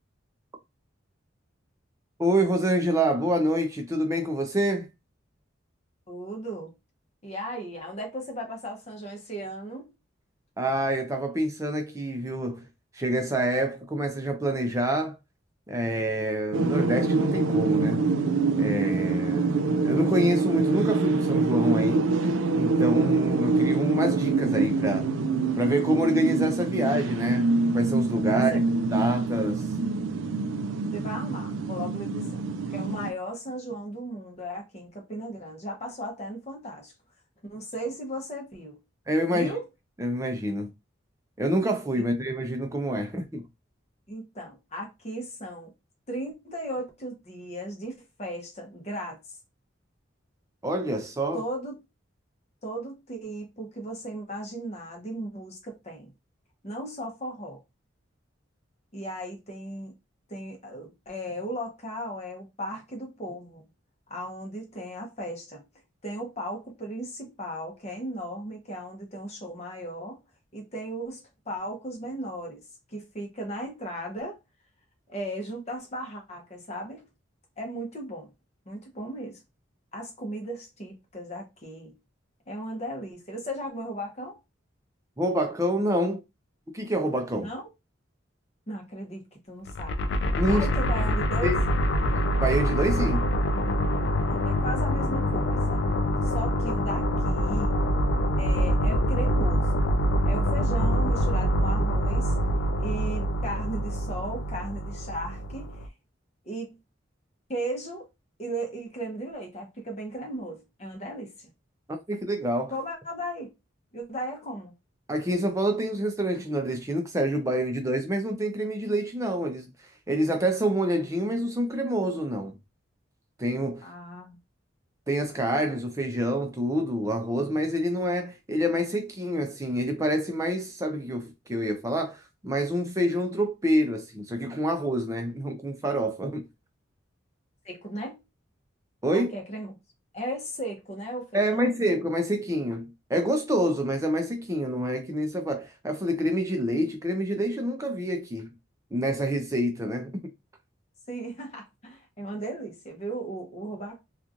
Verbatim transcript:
Oi, Rosângela, boa noite, tudo bem com você? Tudo. E aí, onde é que você vai passar o São João esse ano? Ah, eu tava pensando aqui, viu? Chega essa época, começa já a planejar. É, o Nordeste não tem como, né? É, eu não conheço muito, nunca fui pro São João aí, então eu queria umas dicas aí para para ver como organizar essa viagem, né? Quais são os lugares, Você, datas. você vai amar, vou logo lhe dizer. Porque é o maior São João do mundo, é aqui em Campina Grande. Já passou até no Fantástico. Não sei se você viu. Eu imagino, Viu? eu imagino. Eu nunca fui, mas eu imagino como é. Então, aqui são trinta e oito dias de festa grátis. Olha só. Todo, todo tipo que você imaginar de música tem. Não só forró. E aí tem, tem é, o local é o Parque do Povo, aonde tem a festa. Tem o palco principal, que é enorme, que é onde tem um show maior, e tem os palcos menores, que fica na entrada, é, junto às barracas, sabe? É muito bom, muito bom mesmo. As comidas típicas aqui é uma delícia. Você já comeu rubacão? Rubacão, não. O que que é rubacão? Não? Não acredito que tu não sabe. Não Ai, tu vai onde sei. dois? Baião de dois, sim. É quase a mesma coisa. Só que o daqui é, é o cremoso. É o feijão misturado com arroz e carne de sol, carne de charque e queijo e, le- e creme de leite. Aí fica bem cremoso. É uma delícia. Ah, que legal. Como é o daí? E o daí é como? Aqui em São Paulo tem os restaurantes nordestinos que servem o baião de dois, mas não tem creme de leite, não. Eles, eles até são molhadinhos, mas não são cremoso, não. Tem, o, Ah, tem as carnes, o feijão, tudo, o arroz, mas ele não é. Ele é mais sequinho, assim. Ele parece mais, sabe o que eu, que eu ia falar? Mais um feijão tropeiro, assim. Só que com arroz, né? Não com farofa. seco, né? Aqui Oi? é cremoso. É seco, né? O É mais feijão. seco, é mais sequinho. É gostoso, mas é mais sequinho, não é que nem você fala. Aí eu falei, creme de leite? Creme de leite eu nunca vi aqui, nessa receita, né? Sim, é uma delícia, viu? O, o rubacão.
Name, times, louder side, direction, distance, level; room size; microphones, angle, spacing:
voice 1, 2.2-4.9 10.6-12.6 12.9-15.2 15.7-18.1 18.5-19.5 19.8-25.1 25.6-28.6 28.9-29.7 39.1-39.6 40.0-40.7 41.4-43.4 50.6-51.4 85.2-86.2 86.7-87.5 90.4-90.7 91.4-91.6 92.0-93.3 112.1-112.7 115.1-119.7 120.1-122.5 123.4-123.9 125.1-136.5 139.0-139.3 141.3-148.5 148.9-150.1, right 1 dB, 15° right, 0.5 m, -27 dB
voice 2, 6.1-6.7 7.2-9.9 28.3-28.6 30.9-36.9 37.4-38.8 39.3-39.7 41.9-42.1 44.1-45.7 46.1-49.2 51.3-51.8 52.6-56.1 56.6-57.6 58.9-59.9 60.3-63.7 64.1-65.6 66.0-70.2 70.5-72.6 72.9-74.4 75.1-77.0 77.6-78.3 78.7-79.4 79.9-82.0 82.5-84.4 87.4-87.7 88.7-90.1 90.5-91.6 94.3-95.8 96.2-97.8 98.4-99.9 100.2-102.3 102.8-105.9 106.5-106.8 107.5-108.1 108.4-111.5 112.7-113.5 113.9-114.7 123.8-124.4 137.6-138.2 139.1-139.7 140.1-141.7 151.1-154.0, right 1 dB, 35° left, 0.8 m, -36 dB
sound 1, 16.5-33.1, right 3 dB, 75° right, 0.4 m, -25 dB
sound 2, 89.7-105.9, equal, 60° left, 0.3 m, -25 dB
3.0 x 2.4 x 2.4 m
head